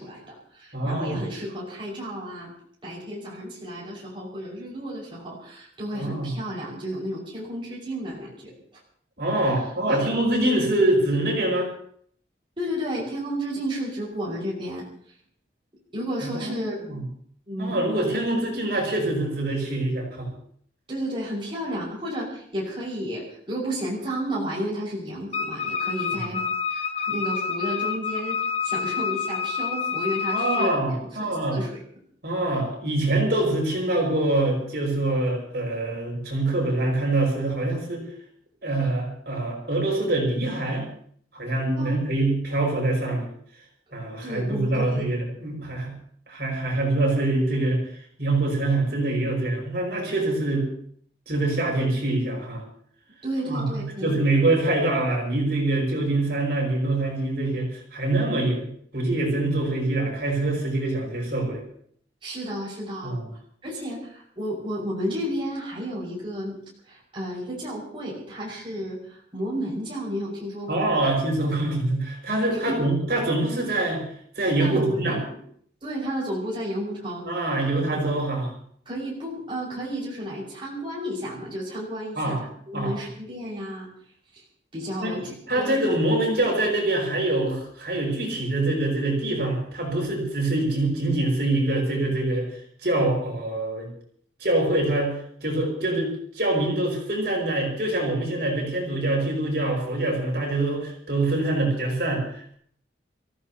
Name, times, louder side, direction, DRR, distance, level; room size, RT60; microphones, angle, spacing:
voice 1, 0.0-2.5 2.8-8.5 9.9-10.2 12.6-14.8 15.9-16.8 17.5-17.8 20.9-31.8 41.8-42.0 44.2-45.1 53.2-54.2 62.2-63.2 63.6-66.6 66.9-71.0 72.5-72.8 74.6-75.2 75.8-77.2 78.9-82.4 82.7-83.9 84.3-84.4 84.7-85.8, equal, 30° right, -6 dB, 5.7 m, -32 dB
voice 2, 0.7-1.2 5.9-6.3 9.2-11.7 16.2-17.0 17.6-20.3 26.1-26.3 30.3-31.6 32.2-38.0 38.6-40.9 41.3-43.3 43.9-46.0 46.3-47.8 48.2-50.7 51.3-52.6 53.5-58.7 58.9-61.6 63.0-63.3 70.7-74.1 74.4-75.2 77.2-78.5 82.2-82.4 82.7-83.0 85.0-85.1 85.5-92.5 92.8-93.9 94.4-95.1 95.4-102.5, right 2 dB, 55° right, -1 dB, 5.9 m, -25 dB
Wind instrument woodwind instrument, 25.3-30.8, left 6 dB, 35° left, 0.7 m, -28 dB
28.5 x 15.5 x 2.9 m, 0.63 s
head